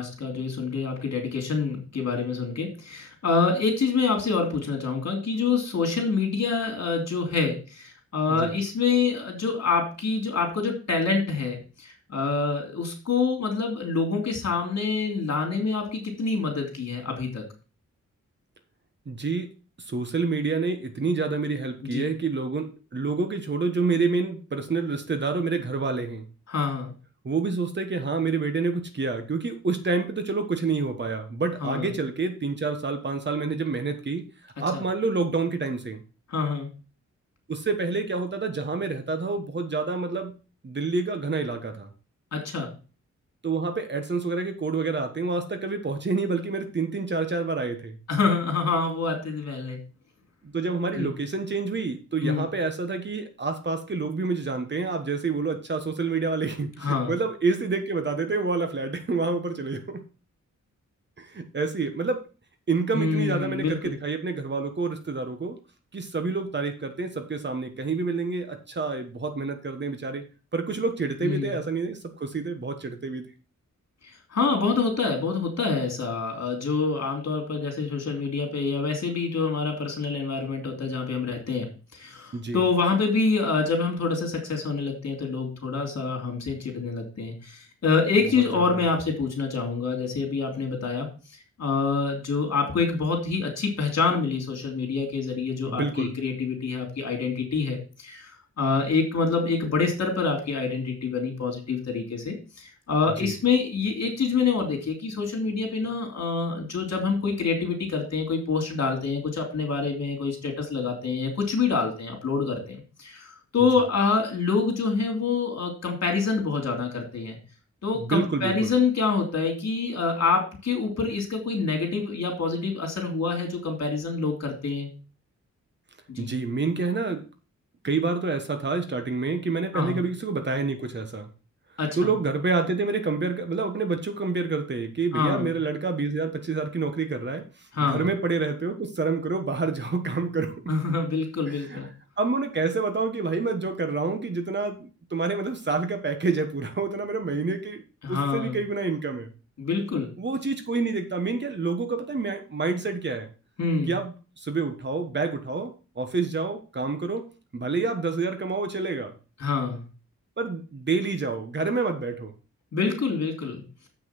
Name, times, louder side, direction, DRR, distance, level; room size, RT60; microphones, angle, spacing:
voice 1, 0.0-17.4 21.9-22.1 26.5-26.9 31.6-31.9 34.7-34.8 36.3-36.7 42.3-42.7 48.1-49.8 50.9-51.1 52.2-52.5 56.8-57.1 62.9-63.9 71.2-71.5 74.3-91.1 91.6-98.3 98.6-117.4 117.8-124.9 126.1-126.3 129.7-130.0 131.8-132.0 135.1-135.5 137.7-138.1 140.7-141.9 148.0-148.6 149.6-150.1 153.6-153.9 159.4-159.8 162.7-163.6, left 4 dB, 55° left, 3 dB, 3.3 m, -26 dB
voice 2, 19.1-19.5 19.8-26.3 27.2-34.2 34.6-36.0 37.5-40.3 40.6-41.9 43.4-48.0 50.4-60.0 61.2-62.2 62.7-65.6 65.9-70.2 70.5-73.3 82.3-82.6 88.5-88.8 95.7-96.1 103.2-103.3 117.9-118.7 126.2-127.3 127.8-131.3 132.0-137.4 137.8-140.5 141.5-141.9 142.2-147.8 148.1-149.3 150.2-153.3 153.9-157.3 157.5-159.1 160.4-162.3, right 4 dB, 35° right, 7 dB, 1.3 m, -28 dB
7.6 x 6.2 x 5.9 m, 0.34 s
wide cardioid pair, 130°, 30 cm